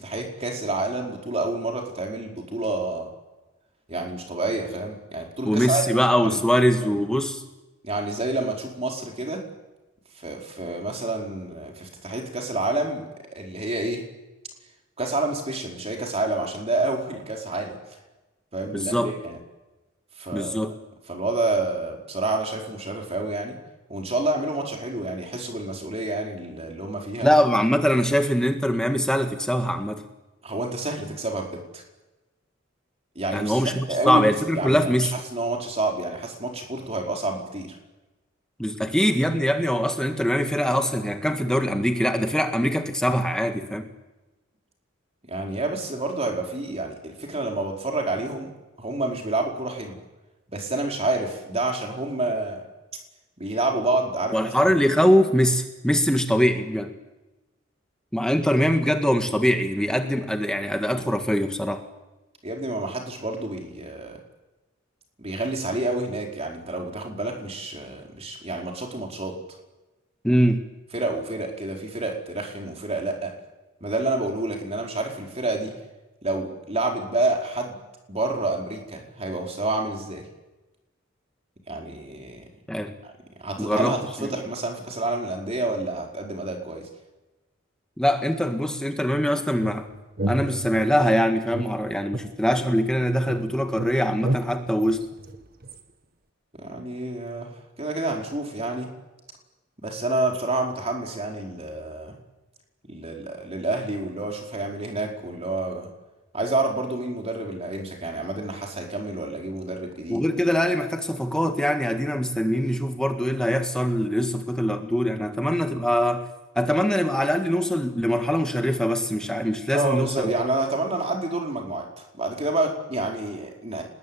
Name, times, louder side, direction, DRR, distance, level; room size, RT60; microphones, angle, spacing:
voice 1, 0.0-3.1 3.9-5.8 6.2-6.4 7.8-9.4 10.2-13.1 13.3-14.0 15.0-17.8 18.5-19.4 20.2-20.8 21.1-23.6 23.9-27.3 30.4-31.8 33.1-34.9 35.3-37.8 45.3-48.5 48.8-50.0 50.5-52.6 53.4-54.7 62.4-64.2 65.2-69.4 70.9-73.3 73.8-75.7 76.2-77.8 78.1-80.2 81.7-82.4 83.4-86.9 96.5-97.5 97.8-98.9 99.8-102.2 102.9-105.9 106.3-110.2 119.7-123.8, right 2 dB, 30° right, 1 dB, 5.0 m, -28 dB
voice 2, 5.5-7.4 18.7-19.1 20.3-20.7 27.2-30.0 33.3-35.1 38.6-43.9 54.3-57.0 58.1-61.8 70.2-70.6 82.7-82.9 83.6-83.9 84.2-84.4 88.0-89.9 90.3-95.0 110.1-116.3 116.6-120.3, equal, 5° left, 5 dB, 1.7 m, -23 dB
sound 1, 89.6-91.1 91.5-93.0 93.3-95.8, right 1 dB, 50° right, 1.8 m, -32 dB
28.5 x 20.5 x 9.2 m, 1.1 s
head